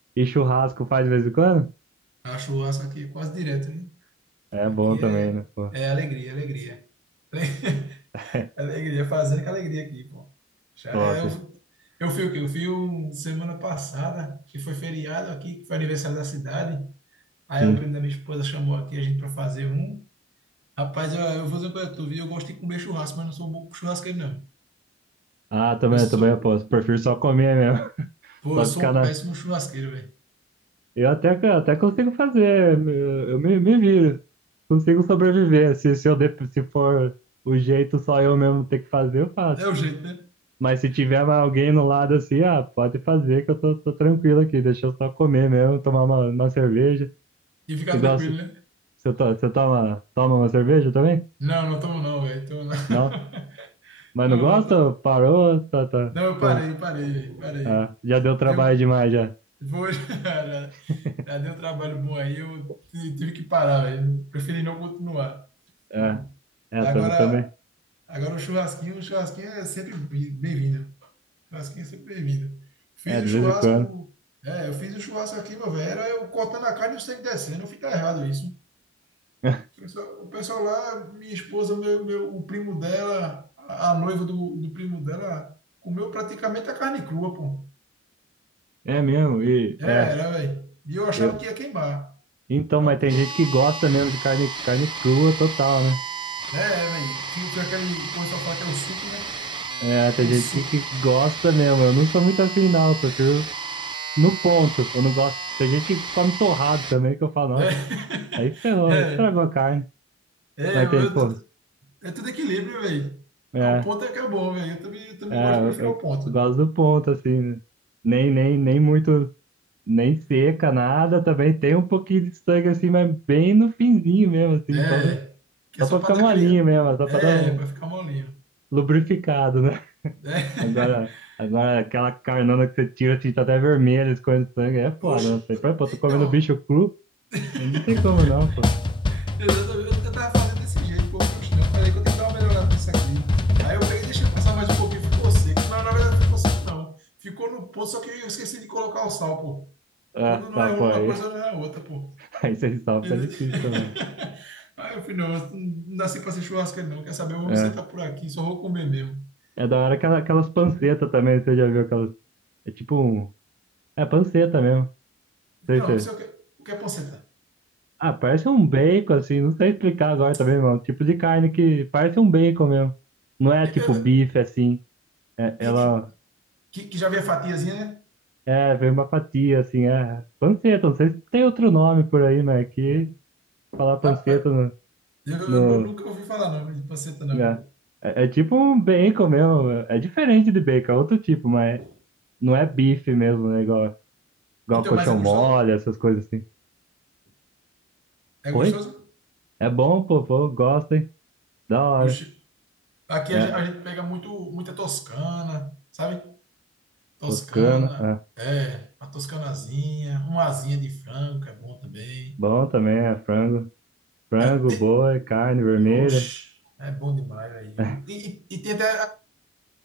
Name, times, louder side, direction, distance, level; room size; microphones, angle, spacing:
voice 1, 0.2-1.7 4.5-5.7 8.2-8.5 10.9-11.2 17.6-17.8 25.5-29.1 31.0-34.2 34.7-37.1 37.5-39.6 40.6-47.1 47.9-48.2 49.0-51.3 52.9-53.1 54.1-56.1 56.4-56.6 57.7-59.3 60.9-61.1 65.9-66.2 66.7-67.4 73.1-73.8 79.4-79.6 88.9-90.1 91.2-91.3 92.5-96.0 99.8-103.5 104.2-105.3 105.6-107.7 108.4-109.8 110.7-111.3 113.5-113.8 115.3-115.9 116.3-117.6 118.0-119.3 119.9-125.1 125.8-127.6 128.7-130.1 130.6-131.1 131.4-136.9 137.6-138.7 143.6-143.7 150.1-151.2 152.3-153.9 157.5-157.8 159.6-162.1 162.8-163.3 164.0-164.9 165.7-166.0 168.0-172.9 173.4-174.8 175.4-176.0 178.5-183.1 183.8-184.7 185.5-185.9 187.3-187.6 188.0-191.8 192.4-193.9 194.7-196.4 198.5-198.8 199.6-201.1 201.7-202.1 203.3-203.6 207.3-208.2 212.4-213.7 214.3-216.3 217.8-218.0, right 4 dB, 50° right, 0.4 m, -20 dB
voice 2, 2.2-3.9 4.5-5.4 5.7-6.8 7.3-10.3 10.8-11.6 12.0-16.9 17.5-20.0 20.8-24.4 25.9-26.4 28.4-30.1 35.2-35.3 37.6-37.7 39.5-40.3 47.7-48.5 51.4-54.9 56.1-57.8 58.5-58.8 59.6-61.0 61.3-65.4 66.0-66.3 66.8-67.5 68.1-70.9 71.5-72.6 73.0-74.0 74.4-78.5 79.8-85.6 85.8-87.7 89.8-92.1 92.8-93.2 96.5-99.3 100.2-100.8 107.6-109.4 110.6-111.4 112.0-113.2 113.6-116.4 124.7-125.3 125.7-126.6 127.1-128.4 130.2-131.4 135.0-136.5 137.3-138.4 139.1-147.0 147.2-149.7 150.3-152.2 153.0-159.3 165.6-167.2 173.7-174.2 175.6-176.0 176.7-178.0 182.9-183.1 183.7-184.4 185.3-187.6 191.8-191.9 194.7-195.6 198.4-199.0 202.0-202.3 203.1-206.3 207.2-208.1 208.4-212.4 214.4-214.9 215.7-216.5 216.8-219.1, right 2 dB, 75° right, 1.6 m, -28 dB
sound 1, 93.1-106.9, right 5 dB, 25° right, 0.9 m, -32 dB
sound 2, 137.9-146.7, left 2 dB, 25° left, 0.5 m, -21 dB
10.5 x 3.7 x 5.6 m
head